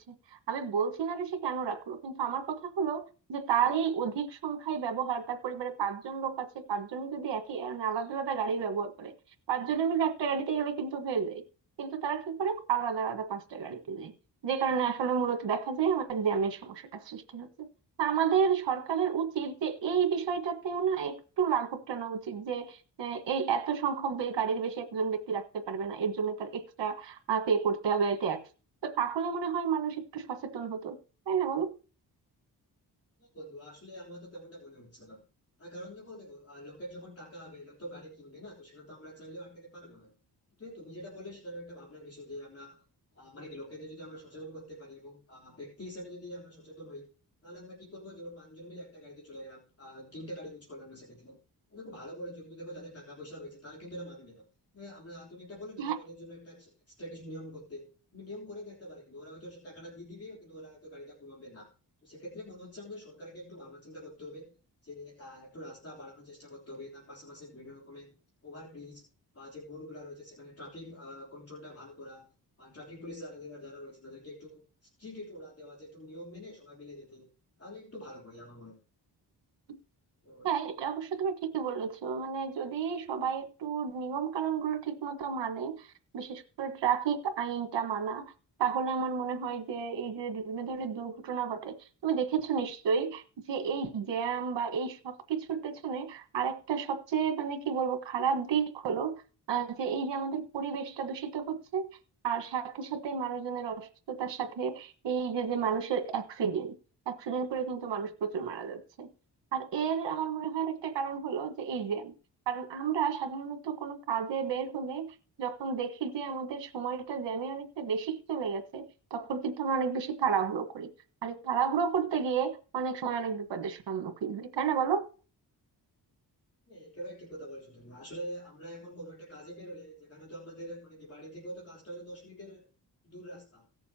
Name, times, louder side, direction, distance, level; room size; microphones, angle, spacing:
voice 1, 0.5-3.0 3.3-9.1 9.5-11.4 11.8-14.1 14.4-17.5 18.0-28.4 28.8-31.0 31.3-31.7 55.8-55.9 80.4-85.9 86.1-88.2 88.6-91.8 92.0-99.2 99.5-102.0 102.2-106.7 107.1-109.1 109.5-112.1 112.5-120.9 121.2-125.1, right 7 dB, 90° right, 1.5 m, -31 dB
voice 2, 33.2-35.2 35.6-40.1 40.6-42.8 43.2-47.1 47.4-51.4 51.7-54.5 54.7-61.7 62.0-64.6 64.8-68.2 68.4-69.1 69.3-72.3 72.6-77.3 77.6-78.8 80.2-80.5 126.7-132.7 133.0-133.7, equal, 35° left, 3.6 m, -45 dB
17.5 x 6.9 x 2.9 m
cardioid pair, 75°, 42 cm